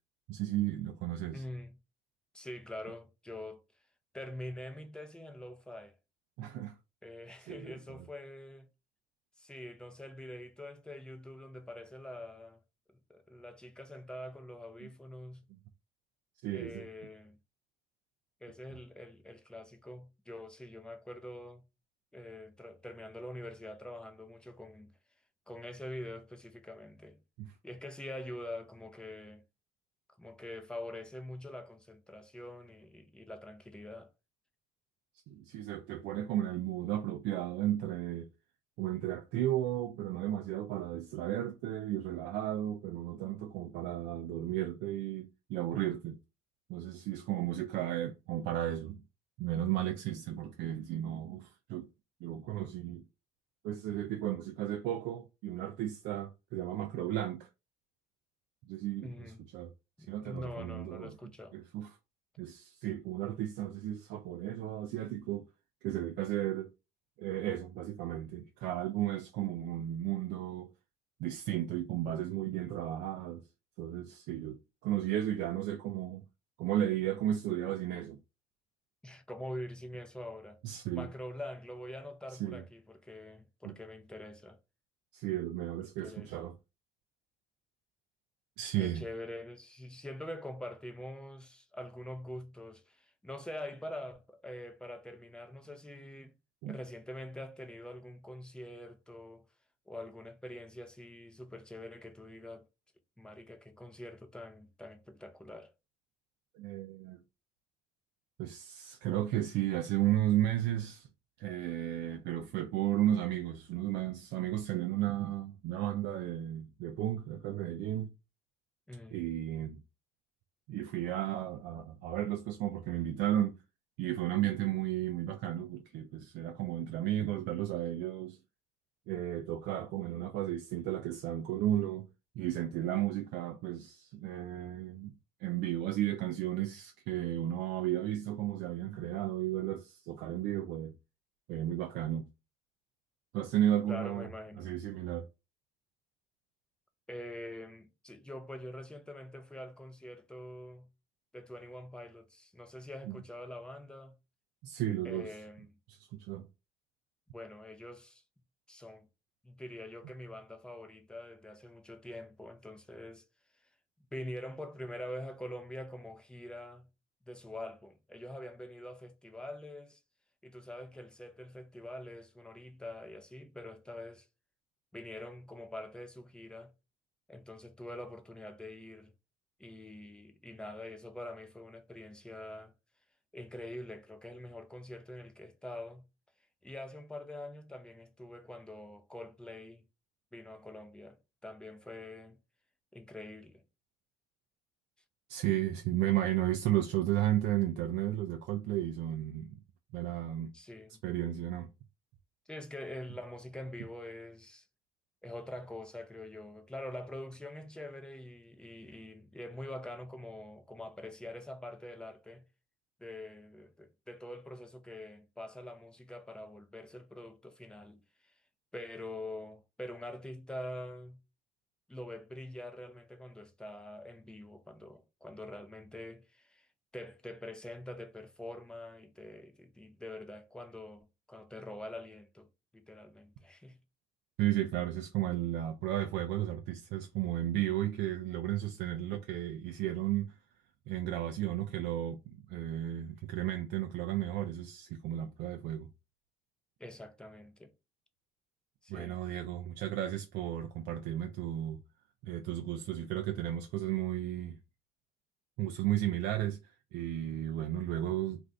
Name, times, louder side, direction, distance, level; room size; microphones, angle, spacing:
voice 1, 0.3-1.4 6.4-6.7 7.5-8.1 15.5-15.6 16.4-16.9 27.4-27.5 35.3-38.3 38.8-46.2 46.7-49.0 49.4-51.9 52.2-53.0 53.6-57.5 58.7-59.7 60.1-61.1 61.5-61.9 62.4-65.5 65.8-66.7 67.2-70.7 71.2-73.4 73.8-76.2 76.6-78.2 80.6-81.1 82.4-82.6 83.6-83.7 85.1-86.5 88.6-89.0 96.6-96.8 106.5-107.2 108.4-111.1 111.4-118.1 119.1-119.8 120.7-123.6 124.0-128.4 129.1-132.1 132.4-135.1 135.4-140.9 141.5-142.3 143.3-144.3 144.6-145.3 153.0-153.2 154.6-155.3 155.9-156.5 195.3-199.6 199.9-200.5 201.0-201.7 234.4-240.4 240.9-245.9 248.9-251.8 252.2-254.6 255.6-256.6 256.9-258.4, right 13 dB, 85° right, 0.4 m, -34 dB
voice 2, 1.3-1.8 2.3-3.6 4.1-5.9 7.0-8.7 9.4-12.6 12.9-15.4 16.5-17.4 18.4-21.6 22.1-24.9 25.5-27.2 27.6-29.4 30.2-34.1 59.0-59.4 60.0-61.6 79.0-80.6 80.9-84.6 86.0-86.3 88.8-96.3 96.7-99.4 99.9-102.7 103.2-105.7 118.9-119.2 143.9-144.8 147.1-150.9 151.3-154.2 155.0-155.7 157.3-158.2 158.7-159.1 159.4-163.2 164.1-166.9 167.3-170.0 170.4-174.3 174.9-176.7 177.3-179.1 179.6-182.7 183.3-186.1 186.6-189.8 190.3-192.4 192.9-193.6 200.5-201.0 202.5-204.7 205.2-212.4 213.0-218.3 218.7-221.2 221.9-226.7 226.9-232.5 232.7-233.8 246.8-247.7 248.8-249.2, left 1 dB, 5° left, 0.5 m, -45 dB
2.5 x 2.5 x 3.3 m
cardioid pair, 110°, 17 cm